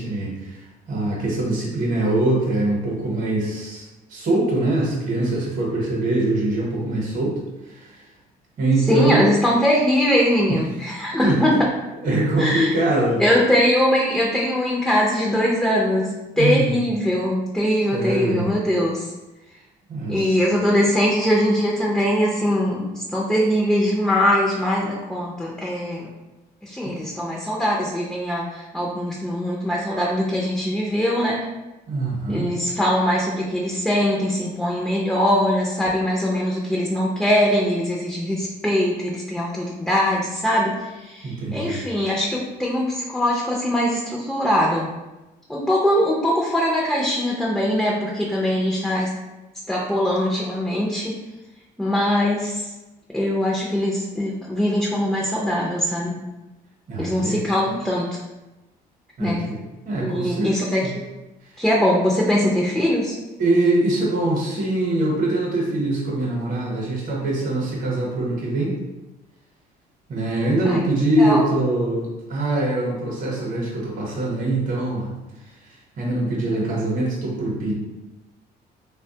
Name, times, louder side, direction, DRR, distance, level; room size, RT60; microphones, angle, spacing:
voice 1, 0.0-7.4 7.7-8.0 8.6-9.3 10.5-10.6 11.2-11.6 12.0-13.2 16.4-16.8 17.9-18.5 19.9-20.4 26.8-26.9 28.7-28.8 29.9-30.0 31.9-32.5 41.2-41.8 56.9-57.4 59.2-59.6 59.8-60.5 60.8-60.9 63.4-68.8 70.1-75.1 75.6-77.7, right 2 dB, 50° right, -3 dB, 0.8 m, -23 dB
voice 2, 8.9-11.5 12.4-12.7 13.2-19.1 20.1-26.1 26.6-31.4 32.3-44.9 45.5-49.1 49.7-51.2 51.8-52.7 53.1-56.1 57.0-58.2 59.2-59.4 60.0-61.0 61.6-63.1 70.6-70.8 71.2-71.4, equal, 5° left, -4 dB, 0.4 m, -22 dB
3.2 x 2.1 x 2.7 m, 1.0 s
cardioid pair, 110°, 17 cm